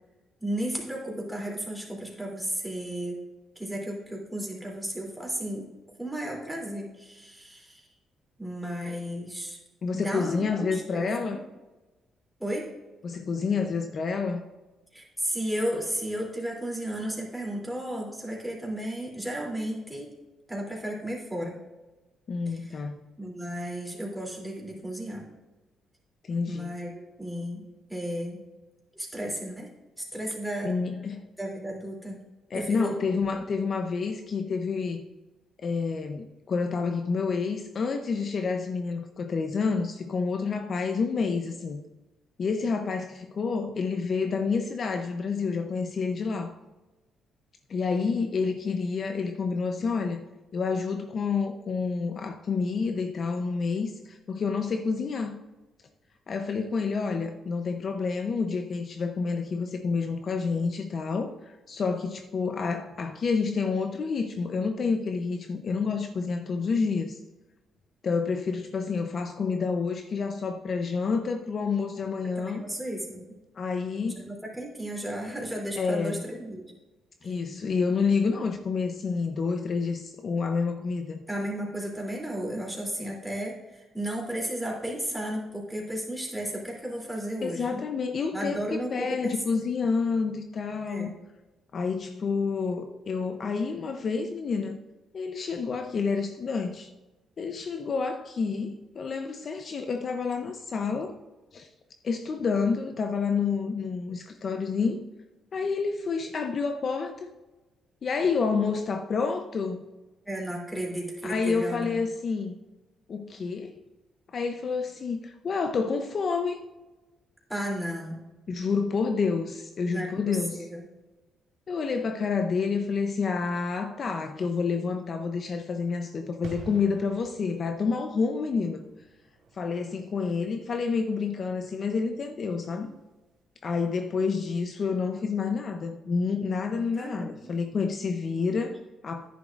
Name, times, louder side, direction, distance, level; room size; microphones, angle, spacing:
voice 1, 0.4-3.2 3.5-5.7 6.0-7.9 8.4-9.6 9.9-11.4 12.4-12.7 14.9-20.1 20.5-21.6 22.5-22.8 23.2-25.3 26.5-27.6 27.9-28.4 28.9-29.7 30.0-30.7 31.4-32.2 32.5-33.0 72.2-73.2 74.1-76.6 77.2-77.3 81.3-87.8 88.3-89.6 90.8-91.1 110.2-112.0 117.5-118.1 119.9-120.9 137.0-137.6, right 1 dB, 5° right, 3.0 m, -34 dB
voice 2, 9.8-11.4 13.0-14.4 22.3-23.0 26.2-26.7 30.6-31.3 32.5-35.0 35.6-41.8 42.4-46.6 47.7-50.2 50.5-55.4 56.3-67.2 68.0-72.6 73.6-74.2 75.8-76.2 77.2-81.2 87.4-91.1 91.7-94.8 95.1-96.9 97.4-101.1 101.5-101.7 102.0-105.0 105.5-107.3 108.0-109.8 111.2-112.6 113.1-113.8 114.3-116.6 118.5-120.6 121.7-128.8 129.5-132.9 133.6-139.3, left 5 dB, 50° left, 0.7 m, -29 dB
sound 1, 126.4-132.9 133.2-133.4, right 5 dB, 75° right, 1.9 m, -49 dB
10.5 x 10.0 x 2.5 m
cardioid pair, 90°, 0 cm